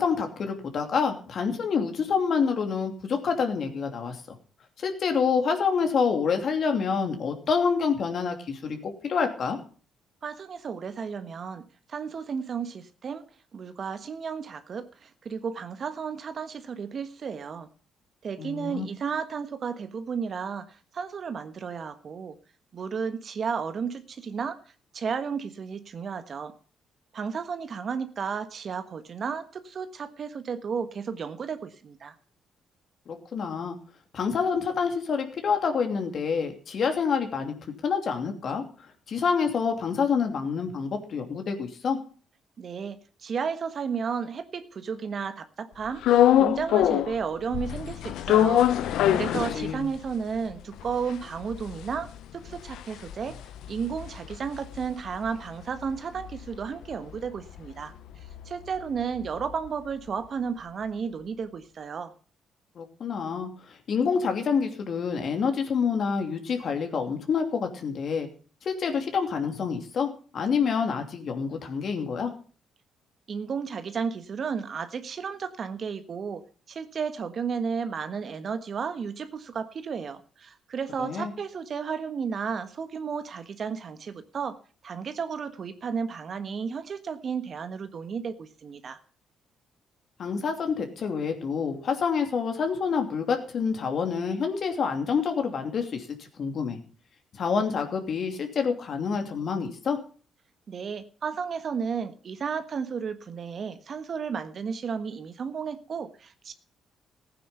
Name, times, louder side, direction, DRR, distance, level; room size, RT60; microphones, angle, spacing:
voice 1, 0.0-4.2 4.8-9.6 18.4-18.9 33.1-33.8 34.1-37.5 37.8-38.6 39.1-42.0 49.5-49.9 62.8-68.3 68.6-72.3 81.0-81.3 90.2-96.8 97.3-100.0, left 6 dB, 60° left, 5 dB, 2.8 m, -27 dB
voice 2, 10.2-13.2 13.5-17.7 18.2-22.4 22.7-24.6 24.9-26.5 27.1-32.1 42.6-46.0 46.4-53.4 53.7-57.9 58.4-62.1 73.3-76.4 76.7-84.6 84.8-89.0 100.7-106.5, right 6 dB, 55° right, 10 dB, 1.4 m, -33 dB
sound 1, 46.0-47.2 47.5-50.1 50.5-50.6 50.8-55.3 55.6-59.7, left 11 dB, 75° left, 0.8 m, -25 dB
15.5 x 9.4 x 5.6 m, 0.41 s
supercardioid pair, 60°, 0 cm